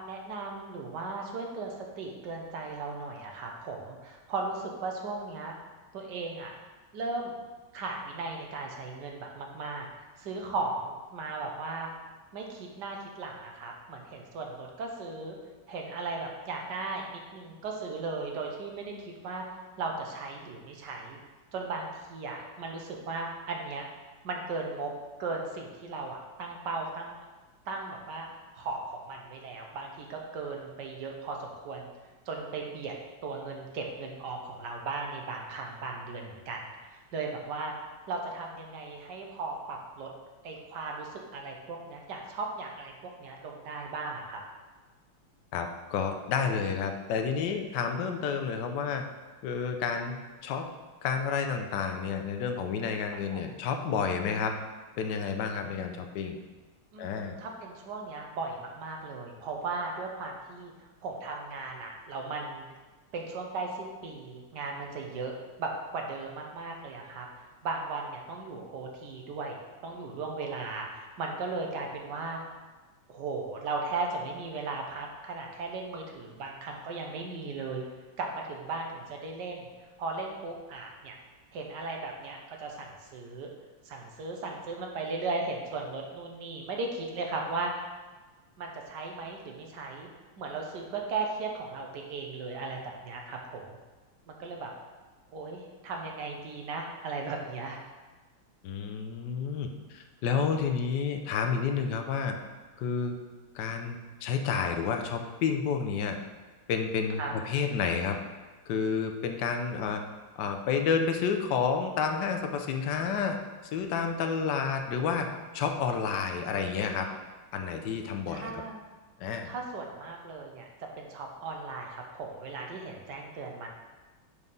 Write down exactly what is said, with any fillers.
แนะนำหรือว่าช่วยเตือนสติเตือนใจเราหน่อยอะครับผมพอรู้สึกว่าช่วงเนี้ยตัวเองอะเริ่มขาดวินัยในการใช้เงินแบบมากๆซื้อของมาแบบว่าไม่คิดหน้าคิดหลังนะครับเหมือนเห็นส่วนลดก็ซื้อเห็นอะไรแบบอยากได้นิดนึงก็ซื้อเลยโดยที่ไม่ได้คิดว่าเราจะใช้หรือไม่ใช้จนบางทีอะมันรู้สึกว่าอันเนี้ยมันเกินงบเกินสิ่งที่เราอะตั้งเป้าตั้งตั้งแบบว่าขอบของมันไว้แล้วบางทีก็เกินไปเยอะพอสมควรจนไปเบียดตัวเงินเก็บเงินออมของเราบ้างในบางครั้งบางเดือนเหมือนกันเลยแบบว่าเราจะทำยังไงให้พอปรับลดไอ้ความรู้สึกอะไรพวกเนี้ยอยากชอบอยากอะไรพวกเนี้ยลงได้บ้างอะครับครับก็ได้เลยครับแต่ทีนี้ถามเพิ่มเติมหน่อยครับว่าคือการช็อปการอะไรต่างๆเนี่ยในเรื่องของวินัยการเงินเนี่ยช็อปบ่อยไหมครับเป็นยังไงบ้างครับในการช็อปปิงอืมอาถ้าเป็นช่วงเนี้ยบ่อยมากๆเลยเพราะว่าด้วยความที่ผมทำงานอะแล้วมันเป็นช่วงใกล้สิ้นปีงานมันจะเยอะแบบกว่าเดิมมากๆเลยอะครับบางวันเนี่ยต้องอยู่โอทีด้วยต้องอยู่ล่วงเวลามันก็เลยกลายเป็นว่าโอ้โหเราแทบจะไม่มีเวลาพักขนาดแค่เล่นมือถือบางครั้งก็ยังไม่มีเลยกลับมาถึงบ้านถึงจะได้เล่นพอเล่นปุ๊บอ่ะเนี่ยเห็นอะไรแบบเนี้ยก็จะสั่งซื้อ สั่งซื้อสั่งซื้อมันไปเรื่อยๆเห็นส่วนลดนู่นนี่ไม่ได้คิดเลยครับว่ามันจะใช้ไหมหรือไม่ใช้เหมือนเราซื้อเพื่อแก้เครียดของเราไปเองเลยอะไรแบบเนี้ยครับผมมันก็เลยแบบโอ๊ยทำยังไงดีนะอะไรแบบเนี้ยอืมแล้วทีนี้ถามอีกนิดหนึ่งครับว่าคือการใช้จ่ายหรือว่าช็อปปิงพวกเนี้ยเป็นเป็นครับประเภทไหนครับคือเป็นการอ่าอ่าไปเดินไปซื้อของตามห้างสรรพสินค้าซื้อตามตลาดหรือว่าช็อปออนไลน์อะไรอย่างเงี้ยครับอันไหนที่ทำบ่อยถ้า ครับอาถ้าส่วนมากเลยเนี่ยจะเป็นช็อปออนไลน์ครับผมเวลาที่เห็นแจ้งเตือนมา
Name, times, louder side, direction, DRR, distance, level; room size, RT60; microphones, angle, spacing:
voice 1, 0.0-5.5 5.9-6.5 6.9-7.3 7.7-9.9 10.2-11.9 12.3-15.4 15.7-19.4 19.8-21.2 21.5-23.9 24.2-24.9 25.2-27.2 27.7-28.3 28.5-31.9 32.3-32.9 33.2-37.8 38.1-40.1 40.4-44.4 53.1-53.4 56.9-60.7 61.0-62.6 63.1-67.3 67.6-72.4 73.1-77.8 78.2-79.7 80.0-81.2 81.5-83.5 83.8-87.7 88.6-90.1 90.4-93.8 94.3-94.7 95.3-97.8 107.2-107.3 118.3-118.8 119.4-120.7 121.0-123.7, right 3 dB, 60° right, 1 dB, 1.4 m, -37 dB
voice 2, 45.5-49.0 49.4-50.6 51.0-54.5 55.0-56.4 57.0-57.4 98.6-102.4 102.8-103.2 103.5-106.2 106.7-108.2 108.7-110.0 110.4-113.4 113.7-115.3 115.5-117.1 117.5-118.5 119.2-119.5, left 6 dB, 70° left, 4 dB, 1.0 m, -30 dB
5.7 x 4.8 x 5.3 m, 1.3 s
omnidirectional pair, 2.4 m